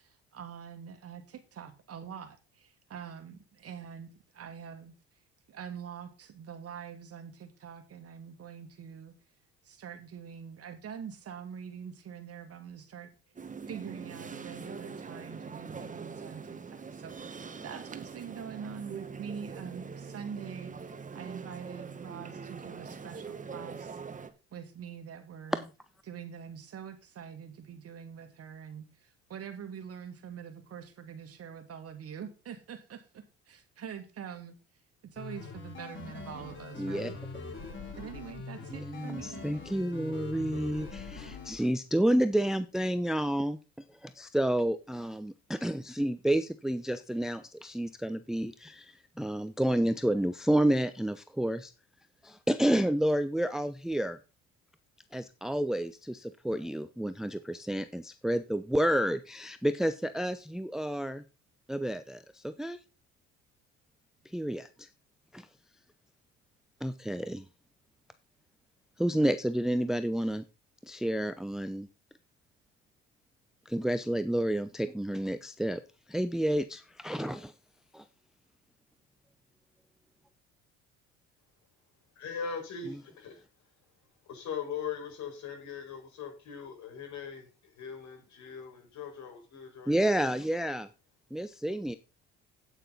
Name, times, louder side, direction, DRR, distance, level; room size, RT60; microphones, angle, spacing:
voice 1, 0.0-4.9 5.5-9.1 9.6-13.1 13.7-24.0 24.5-25.6 26.0-34.6 35.1-37.2 37.9-39.5, right 7 dB, 50° right, 8 dB, 2.2 m, -44 dB
sound 1, 13.4-24.3, right 5 dB, 25° right, 1.4 m, -43 dB
sound 2, 35.2-41.5, left 4 dB, 40° left, 6.3 m, -43 dB
voice 2, 36.8-37.1 38.7-43.6 44.0-51.7 52.2-54.2 55.1-61.2 61.7-62.8 64.3-64.9 65.3-65.5 66.8-67.4 69.0-70.4 70.8-71.9 73.7-75.8 76.1-77.5 77.9-78.0 82.9-83.0 89.9-90.9 91.3-91.9, right 1 dB, ahead, 12 dB, 0.6 m, -30 dB
voice 3, 82.2-83.4 84.3-87.5 87.8-90.4, left 6 dB, 60° left, 4 dB, 5.2 m, -40 dB
9.1 x 9.1 x 4.0 m, 0.30 s
supercardioid pair, 75°, 32 cm